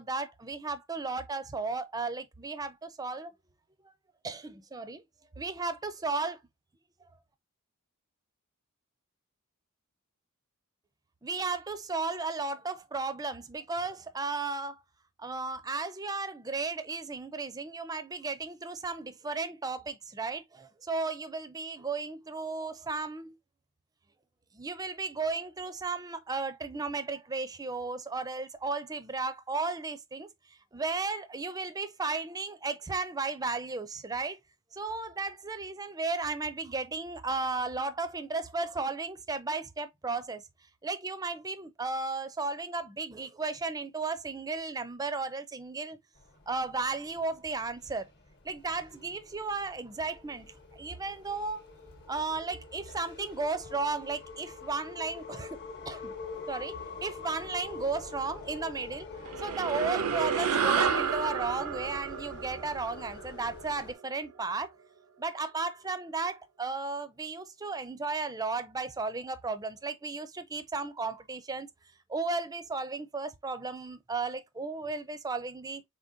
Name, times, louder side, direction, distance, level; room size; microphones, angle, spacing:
voice 1, 0.0-3.3 4.2-5.0 5.4-6.4 11.2-14.8 15.2-23.4 24.5-30.3 30.7-34.4 34.7-40.4 40.8-46.0 46.5-48.1 48.4-51.7 52.1-55.6 55.9-56.1 56.5-56.7 57.0-59.1 59.4-64.7 65.2-71.7 72.1-75.8, right 3 dB, 15° right, 0.5 m, -34 dB
sound 1, 46.2-63.9, left 4 dB, 50° left, 1.0 m, -46 dB
sound 2, 59.3-63.9, right 6 dB, 75° right, 0.5 m, -30 dB
4.1 x 3.7 x 2.6 m
head